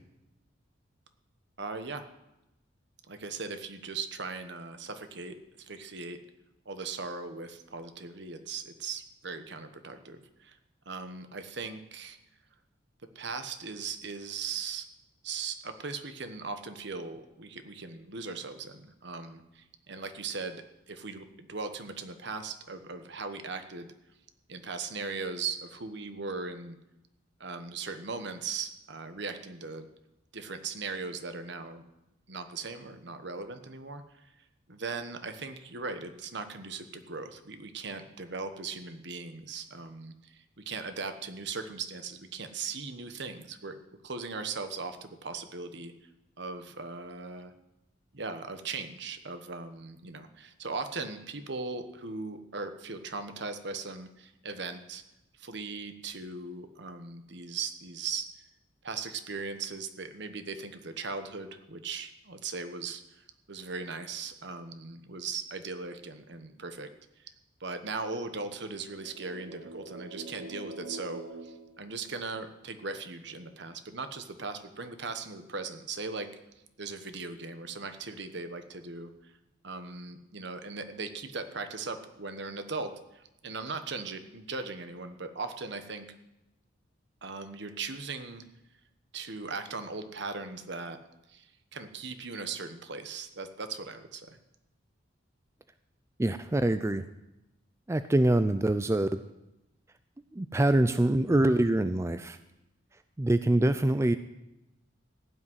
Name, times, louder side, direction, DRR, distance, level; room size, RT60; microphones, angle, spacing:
voice 1, 1.6-2.0 3.1-6.2 6.6-10.6 10.8-12.2 13.1-14.9 15.2-23.9 24.5-26.8 27.4-29.9 30.3-31.8 32.3-34.3 34.7-43.8 44.0-45.9 46.4-47.5 48.1-55.0 55.4-58.3 58.8-66.9 67.2-67.3 67.6-76.3 76.8-79.3 79.6-86.1 87.2-88.4 89.1-91.0 91.3-94.3, right 4 dB, 65° right, 8 dB, 1.3 m, -39 dB
sound 1, 68.7-72.6, right 2 dB, 90° right, 1.4 m, -45 dB
voice 2, 96.2-97.1 97.9-99.2 100.3-102.4 103.2-104.2, right 1 dB, 15° right, 10 dB, 0.4 m, -25 dB
15.5 x 6.3 x 9.5 m, 0.92 s
head